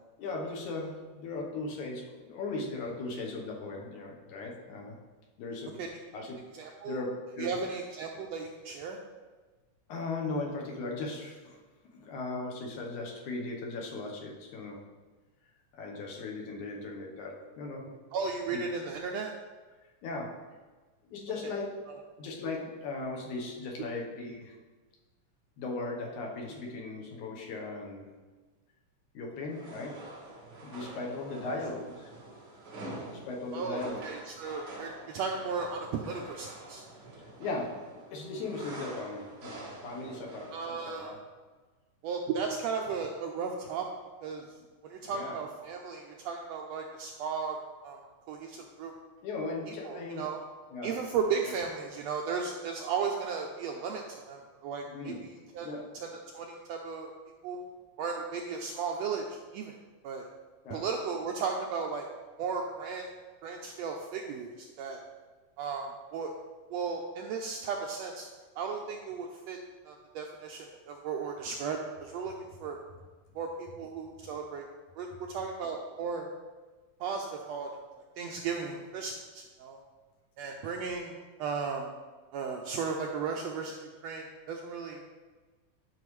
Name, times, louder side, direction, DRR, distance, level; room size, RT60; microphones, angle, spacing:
voice 1, 0.2-5.0 5.4-5.8 6.1-6.4 6.6-7.5 9.9-11.6 11.9-14.8 15.7-17.9 18.5-18.6 20.0-20.4 21.1-21.7 22.2-24.6 25.6-28.0 29.1-30.0 30.6-32.1 33.1-34.0 37.4-41.2 45.0-45.4 49.2-50.2 50.7-51.0 54.9-55.2 55.6-55.9 60.6-60.9, left 3 dB, 75° left, 0 dB, 2.5 m, -38 dB
voice 2, 6.5-7.0 7.4-9.0 18.1-19.3 21.9-22.0 31.5-31.6 33.5-36.8 40.5-41.2 42.0-43.9 44.2-44.4 44.8-47.6 47.8-48.0 48.3-48.9 49.8-50.4 50.8-55.7 56.0-56.1 56.3-57.1 57.4-57.6 58.0-59.7 60.0-60.2 60.7-62.1 62.4-63.1 63.4-65.0 65.6-66.3 66.7-68.3 68.6-69.6 69.8-72.3 72.6-72.8 73.3-74.7 75.0-76.3 77.0-77.7 78.2-79.8 80.4-81.1 81.4-81.9 82.3-85.0, right 5 dB, 80° right, 1 dB, 1.5 m, -35 dB
sound 1, 29.5-40.5, right 2 dB, 45° right, 2.3 m, -46 dB
10.5 x 5.5 x 3.2 m, 1.3 s
omnidirectional pair, 3.6 m